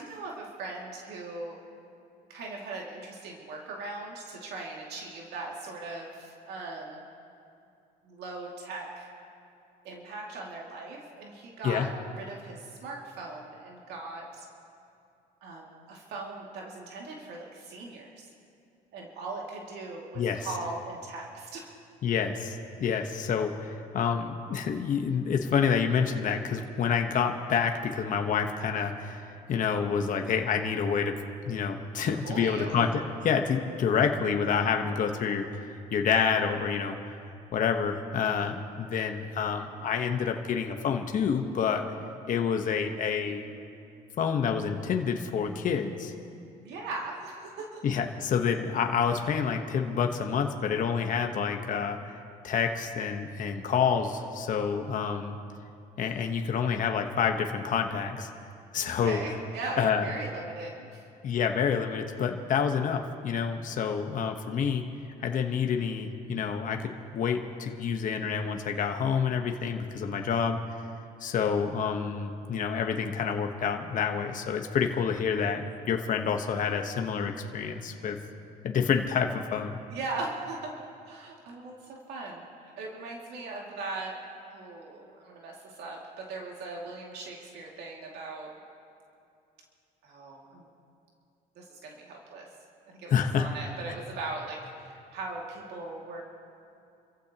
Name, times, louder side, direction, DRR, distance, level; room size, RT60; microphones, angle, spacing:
voice 1, 0.0-1.6 2.3-7.0 8.0-9.1 9.8-14.5 15.4-18.2 18.9-21.7 32.0-32.8 38.2-38.6 46.6-47.8 58.8-61.0 70.1-70.2 79.9-80.7 81.1-88.5 90.0-90.7 91.6-92.5 92.9-96.2, right 3 dB, 75° right, -2 dB, 2.4 m, -39 dB
voice 2, 20.2-20.5 22.0-31.2 31.5-37.0 37.5-41.8 42.3-43.5 44.2-46.1 47.8-55.4 56.0-58.3 58.7-59.2 59.8-60.1 61.2-64.9 65.2-70.6 71.2-78.2 78.6-79.8 93.1-93.5, left 6 dB, 50° left, 4 dB, 1.2 m, -28 dB
29.0 x 15.0 x 3.0 m, 2.6 s
cardioid pair, 110°, 17 cm